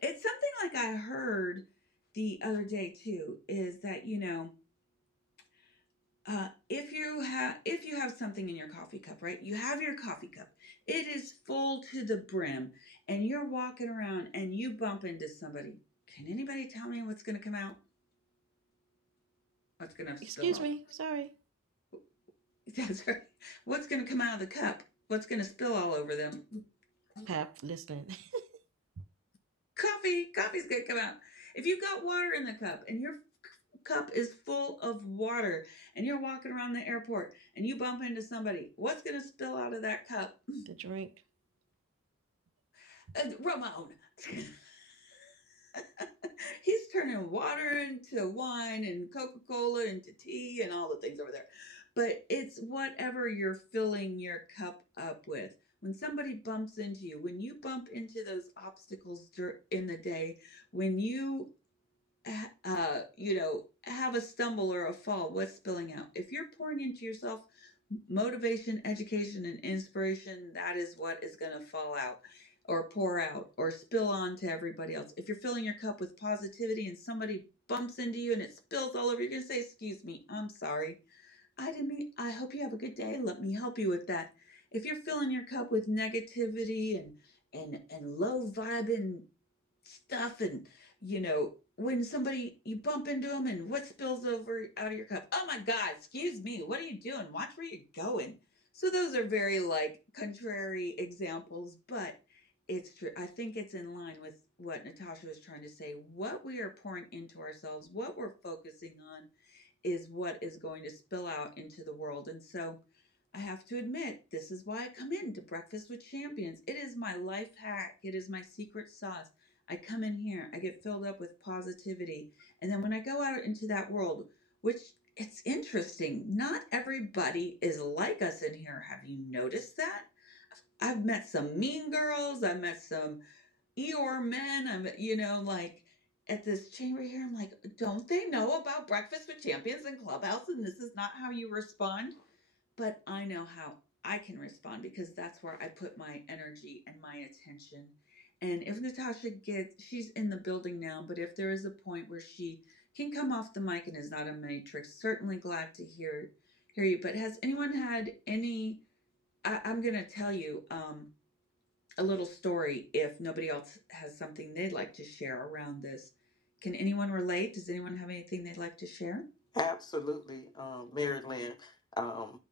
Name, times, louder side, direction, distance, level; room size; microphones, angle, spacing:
voice 1, 0.0-1.6 2.1-4.5 6.2-15.8 16.1-17.7 19.8-20.6 22.7-24.8 25.1-26.6 27.2-27.3 29.8-33.1 33.8-40.7 42.8-45.3 45.7-46.1 46.4-55.5 55.8-61.4 62.2-87.1 87.5-89.2 89.9-91.5 91.8-98.3 98.7-102.1 102.7-104.3 104.6-109.3 109.5-112.8 113.3-119.2 119.7-124.2 124.6-124.9 125.2-130.5 130.8-133.4 133.8-135.7 136.3-142.2 142.8-143.7 144.0-147.9 148.2-152.6 152.9-156.3 156.7-158.8 159.4-161.1 162.0-166.1 166.6-169.2, left 1 dB, 45° left, 1.2 m, -36 dB
voice 2, 20.2-21.3 27.3-28.5 40.8-41.1, right 6 dB, 70° right, 0.5 m, -36 dB
voice 3, 169.5-171.6 172.0-172.3, left 3 dB, 20° left, 0.7 m, -36 dB
10.5 x 3.6 x 3.2 m
head